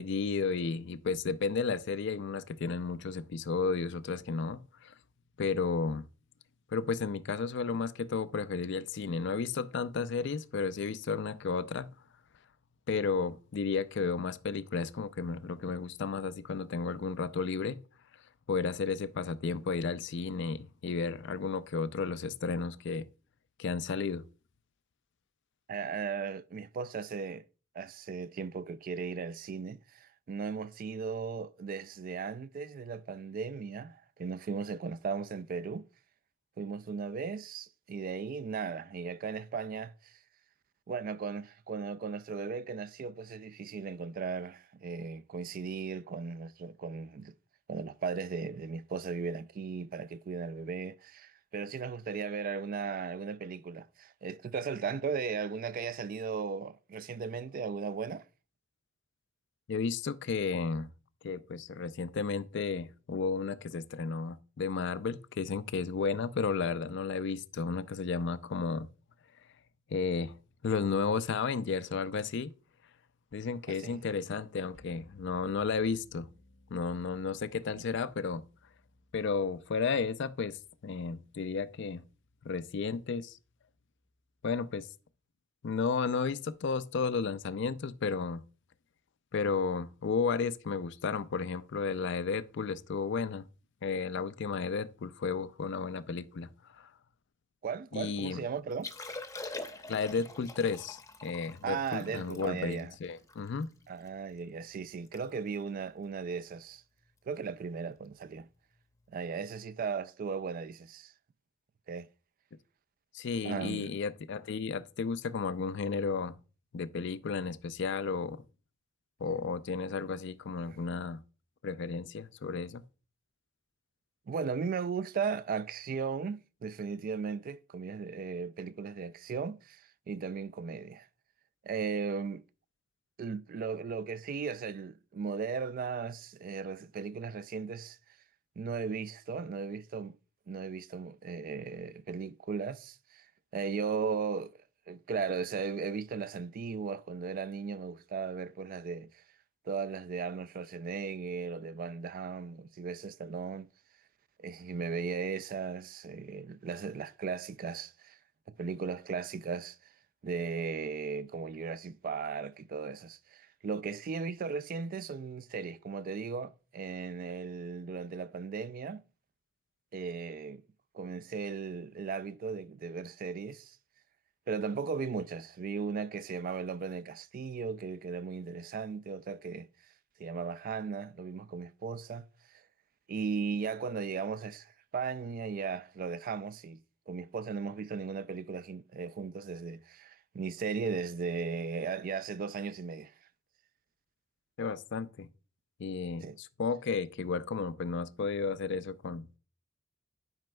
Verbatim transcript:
seguido y, y pues depende de la serie, hay unas que tienen muchos episodios, otras que no, pero, pero pues en mi caso suelo más que todo preferir el cine. No he visto tantas series, pero sí he visto una que otra, pero diría que veo más películas, como que me- lo que me gusta más así cuando tengo algún rato libre, poder hacer ese pasatiempo de ir al cine y ver alguno que otro de los estrenos que, que han salido. A- a- mi esposa hace, hace tiempo que quiere ir al cine. No hemos ido desde antes de la pandemia, que nos fuimos en- cuando estábamos en Perú. Fuimos una vez y de ahí nada. Y acá en España, bueno, con, con, con nuestro bebé que nació, pues es difícil encontrar, eh, coincidir con, nuestro, con bueno, los padres de, de mi esposa viven aquí para que cuiden al bebé. Pero sí nos gustaría ver alguna, alguna película. Eh, ¿Tú estás al tanto de alguna que haya salido recientemente, alguna buena? He visto que, que pues recientemente hubo una que se estrenó de Marvel, que dicen que es buena, pero la verdad no la he visto, una que se llama como eh, Los Nuevos Avengers o algo así. Dicen que es Así. interesante, aunque no, no la he visto. No, no, no sé qué tal será, pero, pero fuera de esa, pues eh, diría que recientes. Bueno, pues no, no he visto todos, todos los lanzamientos, pero, pero hubo varias que me gustaron. Por ejemplo, la de Deadpool estuvo buena. Eh, la última de Deadpool fue, fue una buena película. ¿Cuál? ¿Cuál? ¿Cómo Y se llama, perdón? la de Deadpool tres, eh, Ah, Deadpool and Deadpool. Ah, ya, Wolverine, ya. sí. Ujú. Ah, ya, ya. Sí, sí. Creo que vi una, una de esas. Creo que la primera cuando salió. Ah, ya. Esa sí estaba, estuvo buena, dices. Ok. Sí, y, y Am, a ti, a ti, ¿a ti te gusta como algún género de película en especial o, o, o tienes algo así como alguna preferencia sobre eso? bueno, a mí me gusta acción, definitivamente. Comidas de- eh, películas de acción y también comedia. Em, Lo, lo que sí, o sea, el- modernas, eh, re- películas recientes no he visto, no he visto, no he visto eh, películas. Eh, yo, eh, claro, o sea, he, he visto las antiguas, cuando era niño me gustaba ver pues las de, todas las de Arnold Schwarzenegger o de Van Damme, o Sylvester Stallone, eh, y me veía esas, eh, las, las clásicas, las películas clásicas de como Jurassic Park y todo esas. Lo que sí he visto reciente son series, como te digo, en el, durante la pandemia eh, comencé el, el hábito de, de ver series, pero tampoco vi muchas. Vi una que se llamaba El hombre en el castillo, que, que era muy interesante, otra que se llamaba Hannah, lo vimos con mi esposa. Y ya cuando llegamos a España, ya lo dejamos y con mi esposa no hemos visto ninguna película jin- eh, juntos desde, ni serie desde ah, ya hace dos años y medio. Sí, bastante. Y Sí. supongo que, que igual como pues no has podido hacer eso con,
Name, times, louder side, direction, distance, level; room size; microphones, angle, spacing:
voice 1, 0.0-4.9 5.4-6.1 6.7-11.9 12.9-17.8 18.5-23.0 23.6-24.2 59.7-60.9 61.2-68.9 69.9-70.3 70.6-72.5 73.3-76.3 76.7-78.4 79.1-80.6 80.8-82.0 82.4-83.4 84.4-84.9 85.6-88.4 89.3-93.4 93.8-96.5 96.8-96.9 97.9-98.4 99.9-103.7 113.1-116.4 116.7-118.4 119.2-121.2 121.6-122.8 194.6-195.3 195.8-199.4, left 5 dB, 60° left, 0.4 m, -33 dB
voice 2, 25.7-27.4 27.7-35.9 36.6-40.1 40.9-47.3 47.7-58.2 73.7-74.0 77.8-77.9 97.6-98.9 101.6-102.9 103.9-106.8 107.3-108.5 109.1-111.1 111.9-112.1 113.4-113.9 120.7-120.8 124.3-131.1 131.6-132.4 133.2-138.0 138.6-140.2 140.5-143.3 143.5-144.5 144.9-149.2 149.7-153.7 154.4-158.2 158.6-159.8 160.2-169.0 169.9-170.6 170.9-173.8 174.5-179.7 180.2-182.3 182.5-182.6 183.1-186.8 187.1-193.1 196.2-196.4, right 5 dB, 45° right, 0.3 m, -37 dB
sound 1, 74.7-84.8, left 1 dB, 85° right, 3.9 m, -65 dB
Liquid, 98.7-104.1 104.5-104.6 104.9-105.2 105.5-105.7 106.3-106.6 108.0-108.1, left 2 dB, 15° left, 0.7 m, -45 dB
10.5 x 5.2 x 2.2 m
head